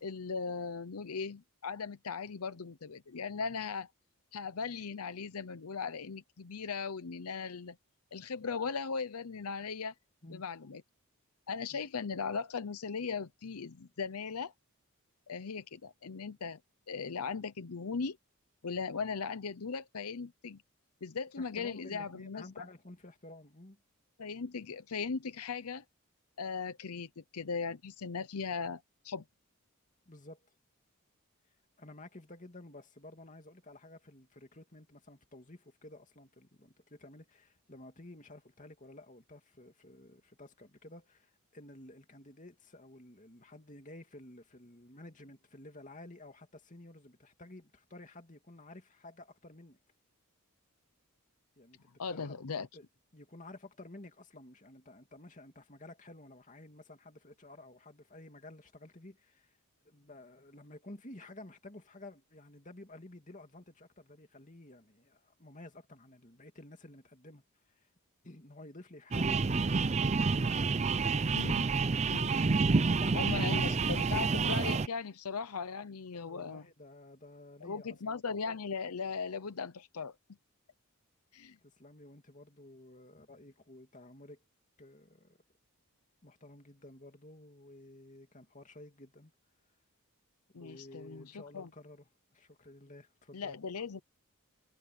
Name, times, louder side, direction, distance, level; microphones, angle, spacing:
voice 1, 0.0-3.9 4.3-7.8 8.1-9.9 10.3-10.8 11.5-14.5 15.3-16.6 16.9-18.2 18.6-20.6 21.0-22.7 24.2-25.8 26.4-29.2 52.0-52.7 71.3-71.6 72.1-72.3 73.1-76.6 77.6-80.1 81.3-81.6 90.5-91.7 93.3-94.0, left 5 dB, 85° left, 0.8 m, -38 dB
voice 2, 21.4-23.8 30.1-30.5 31.8-49.8 51.6-51.8 52.1-52.4 52.7-52.8 53.1-59.6 59.8-67.9 68.2-71.7 72.6-74.0 76.1-78.0 81.6-84.4 84.8-85.4 86.2-89.3 90.6-93.6, left 2 dB, 35° left, 2.6 m, -52 dB
Frogs and thunder, 69.1-74.9, right 4 dB, 30° right, 0.5 m, -29 dB
head